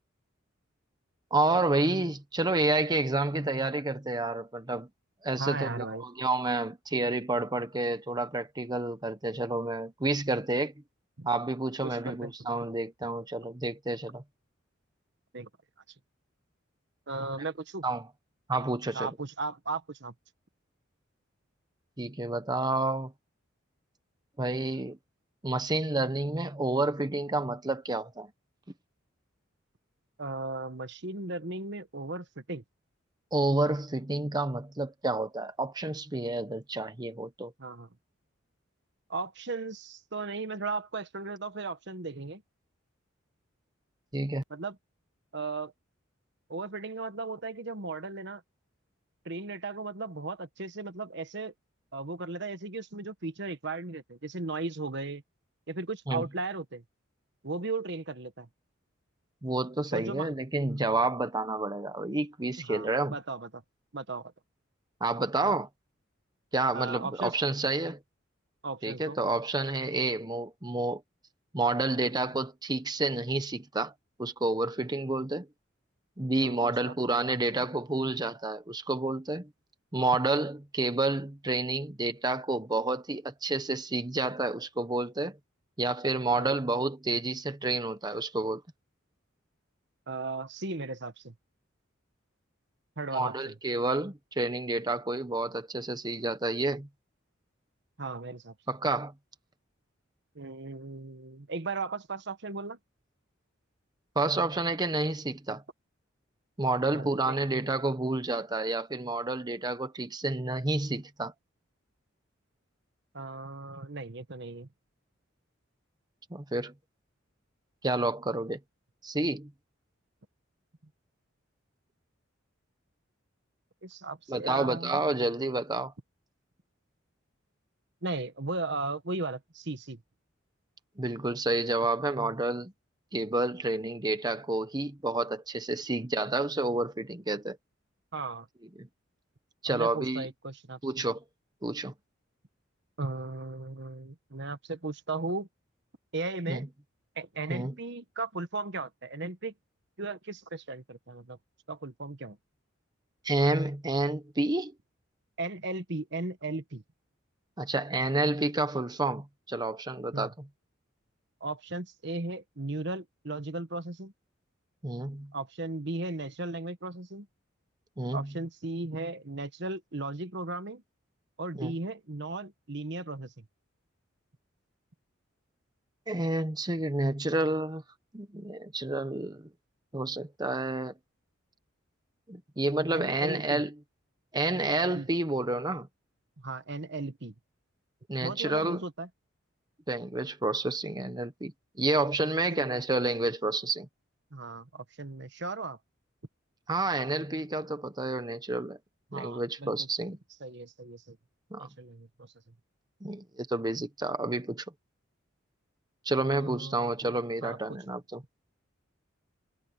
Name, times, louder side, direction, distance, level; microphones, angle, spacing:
voice 1, 1.3-4.9 5.2-10.7 11.2-14.2 17.8-18.0 18.5-19.1 22.0-23.1 24.4-25.0 25.4-28.3 33.3-37.5 44.1-44.4 56.1-56.2 59.4-63.1 65.0-65.7 66.5-68.0 68.8-71.0 71.5-73.9 74.2-75.5 76.2-79.5 79.9-85.4 85.8-88.6 93.1-96.9 98.7-99.1 104.2-105.6 106.6-111.3 116.3-116.7 117.8-118.6 119.0-119.5 124.3-125.9 131.0-132.7 133.1-137.6 138.8-138.9 139.6-140.3 140.8-141.2 141.6-141.9 146.5-146.7 147.5-147.7 153.2-154.7 157.6-160.5 164.8-165.3 168.0-168.3 171.5-171.7 176.1-177.8 178.1-179.5 179.9-180.9 182.3-183.7 184.3-185.9 188.1-188.8 189.9-193.9 196.7-198.8 199.1-200.2 201.5-201.7 203.0-204.6 206.0-208.2, right 2 dB, 20° right, 1.0 m, -29 dB
voice 2, 5.4-6.1 11.2-11.3 11.8-12.3 15.3-15.5 17.1-17.8 18.9-20.1 30.2-32.6 37.6-37.9 39.1-42.4 44.5-44.8 45.3-45.7 46.5-48.4 49.2-51.5 51.9-55.2 55.7-56.8 57.4-58.5 59.9-60.3 62.6-63.6 63.9-64.3 66.7-67.3 68.6-69.2 76.4-76.6 76.8-76.9 86.4-86.5 90.1-91.3 93.0-93.5 98.0-98.5 100.3-102.8 106.9-107.4 113.1-114.7 123.8-125.0 128.0-130.0 138.1-138.5 139.7-140.8 143.0-145.5 146.1-146.7 147.2-149.5 150.0-151.4 151.7-152.4 155.4-156.8 160.1-160.3 161.4-164.1 165.3-167.3 168.1-170.8 171.4-173.4 182.9-183.6 184.9-185.1 186.4-187.3 188.2-189.1 194.3-195.8 199.1-200.1 200.4-201.2 201.6-202.3 206.2-206.9 207.4-207.8, right 3 dB, 60° right, 1.3 m, -36 dB
head